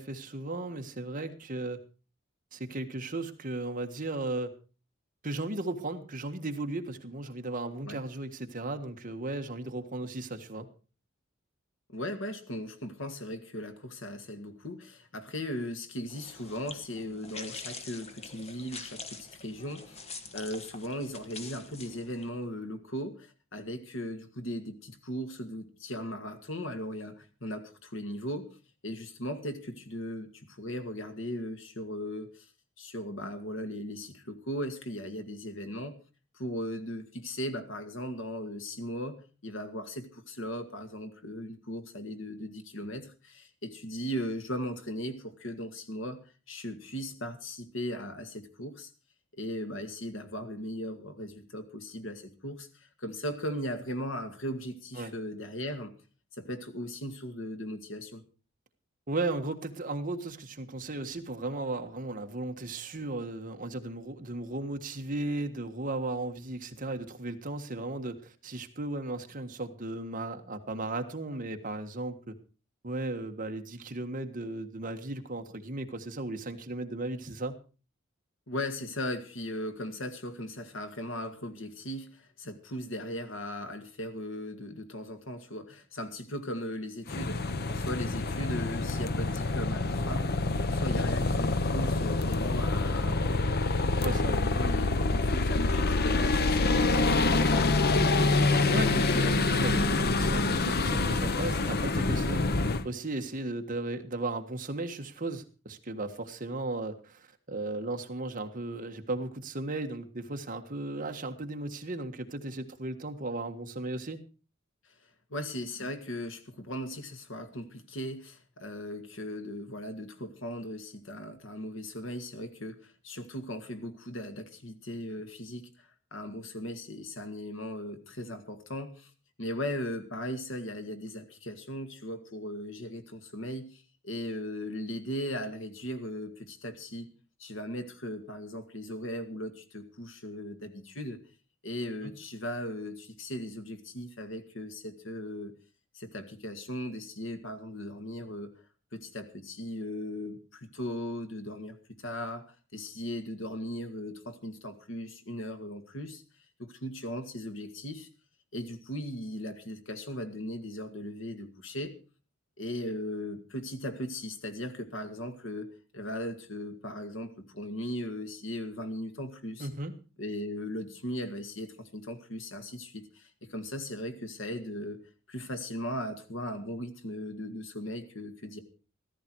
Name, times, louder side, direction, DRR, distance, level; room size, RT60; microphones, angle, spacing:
voice 1, 0.0-1.8 2.5-4.5 5.2-10.7 55.0-55.1 59.1-72.4 72.8-77.6 94.0-94.4 98.7-114.2 142.0-142.1 169.6-169.9, right 2 dB, 45° right, 6 dB, 1.5 m, -36 dB
voice 2, 11.9-20.0 20.3-28.5 28.8-32.5 32.8-36.0 36.3-46.2 46.5-48.9 49.3-55.9 56.3-58.2 78.5-93.5 93.9-98.2 115.3-129.1 129.4-137.1 137.4-141.2 141.6-145.5 145.9-148.5 148.9-156.2 156.6-158.1 158.5-161.9 162.6-169.7 170.2-175.0 175.3-178.6, equal, 70° left, 7 dB, 2.1 m, -38 dB
sound 1, 16.1-22.3, left 4 dB, 35° left, 1.5 m, -45 dB
sound 2, 87.1-102.8, left 3 dB, 55° left, 0.9 m, -26 dB
14.5 x 14.5 x 4.7 m, 0.36 s
head